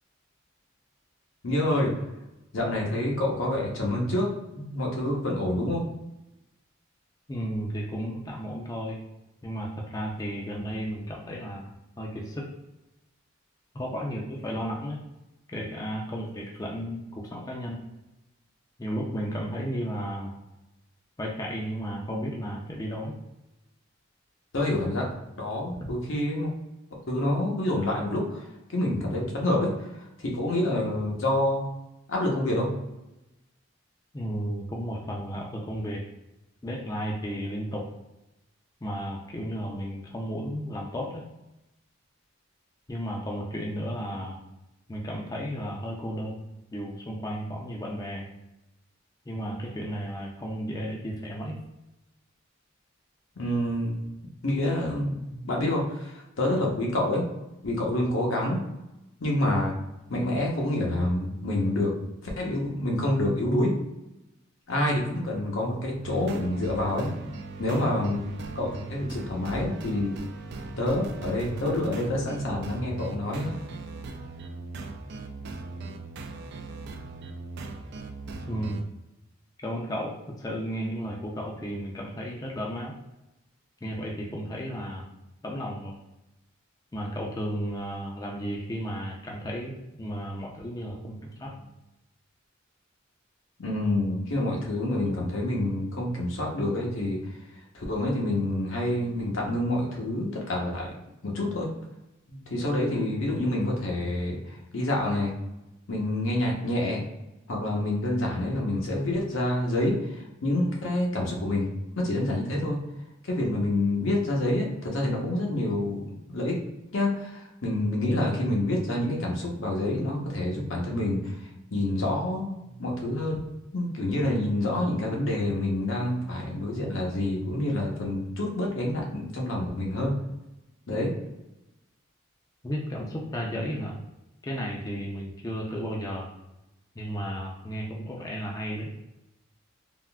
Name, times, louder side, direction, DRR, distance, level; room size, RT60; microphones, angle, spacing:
voice 1, 1.4-1.9 2.5-4.3 4.5-5.8 24.5-25.0 25.4-26.5 27.1-31.6 32.1-32.7 53.4-54.1 54.4-57.2 57.6-58.6 59.2-59.7 60.1-61.9 62.2-63.7 64.7-67.1 67.6-68.2 68.5-70.1 70.8-73.6 93.6-97.4 97.7-100.9 101.2-101.7 102.3-105.3 105.9-107.0 107.5-111.7 112.0-112.8 113.2-116.6 116.9-123.4 123.7-130.1 130.9-131.1, left 1 dB, 75° left, -1 dB, 0.8 m, -27 dB
voice 2, 7.3-9.0 9.4-12.5 13.7-15.0 15.5-17.8 18.8-20.4 21.2-23.1 34.1-36.0 36.6-37.9 38.8-41.2 42.9-44.4 44.9-46.4 46.7-48.3 49.3-51.6 78.5-78.8 79.6-82.9 83.8-85.1 85.4-86.0 86.9-91.7 132.6-134.0 134.4-136.3 137.0-138.9, equal, 20° left, -1 dB, 0.4 m, -33 dB
sound 1, 66.0-78.8, right 3 dB, 55° right, 0.3 m, -39 dB
3.5 x 2.4 x 2.2 m, 0.96 s
head